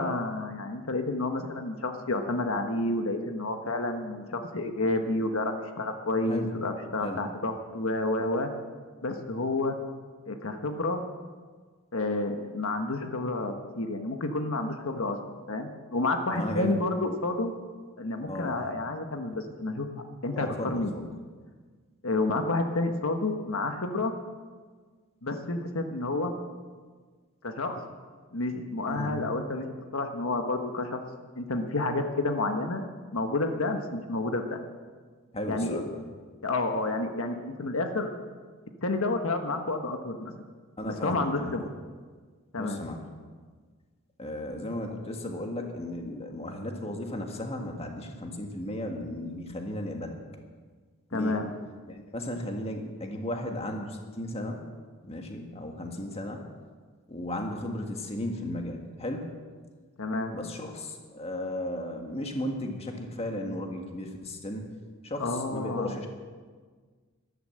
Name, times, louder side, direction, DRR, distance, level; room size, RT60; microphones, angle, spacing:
voice 1, 0.0-8.5 9.0-9.8 10.3-11.0 11.9-15.2 15.5-17.5 18.0-19.9 20.2-20.9 22.0-24.1 25.2-26.3 27.4-27.8 28.3-29.7 29.9-31.0 31.4-32.8 33.1-34.6 35.4-35.8 36.4-38.1 38.8-40.4 40.8-41.6 42.5-42.8 51.1-51.5 60.0-60.5 65.2-66.0, left 2 dB, 75° left, 5 dB, 1.2 m, -30 dB
voice 2, 16.3-16.8 18.3-18.5 20.3-21.1 28.8-29.1 35.3-36.0 40.8-41.7 42.6-43.1 44.2-50.2 51.1-51.4 51.9-54.6 55.0-56.4 57.1-59.3 60.3-64.7 65.0-66.1, left 1 dB, 30° left, 3 dB, 1.7 m, -35 dB
13.0 x 12.5 x 7.6 m, 1.5 s
head